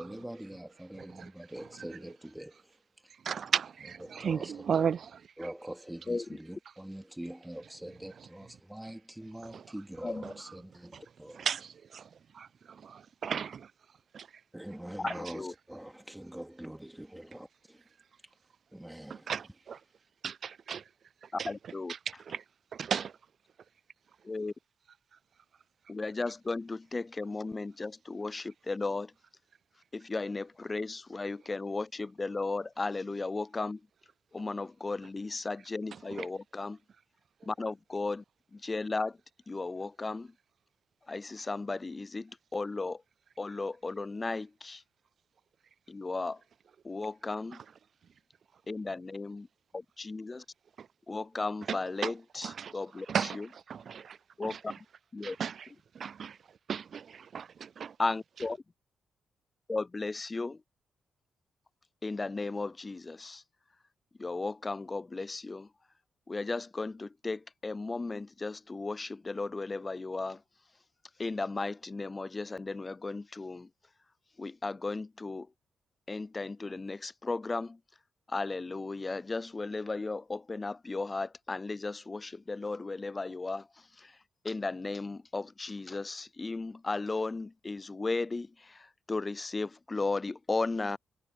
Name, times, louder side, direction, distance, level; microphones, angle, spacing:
voice 1, 0.0-2.7 4.0-4.7 5.4-11.4 14.5-17.8 18.7-19.3, right 1 dB, 10° right, 2.5 m, -44 dB
voice 2, 3.2-5.2 9.4-9.6 10.2-10.3 10.9-11.0 11.3-12.1 12.3-13.7 14.1-14.3 15.1-15.2 19.1-19.8 20.2-20.8 21.2-21.5 21.9-22.4 22.7-23.1 36.1-36.3 50.8-50.9 51.7-52.1 52.4-52.8 53.1-54.8 55.2-55.7 55.9-56.4 56.7-58.0, right 7 dB, 65° right, 0.3 m, -35 dB
voice 3, 15.2-15.5 21.5-21.9 24.2-24.5 25.9-29.1 29.9-33.8 34.3-36.8 37.5-38.2 38.5-39.2 39.5-40.3 41.1-43.0 43.4-44.8 45.9-46.4 46.8-47.6 48.7-49.5 49.7-50.4 51.1-53.1 53.3-53.5 54.4-54.7 55.1-55.4 58.0-58.6 59.7-60.6 62.0-63.4 64.2-65.7 66.3-70.4 71.2-73.7 74.4-75.5 76.1-77.8 78.3-83.7 84.0-84.1 84.4-91.0, left 3 dB, 35° left, 0.4 m, -35 dB
supercardioid pair, 50°, 0 cm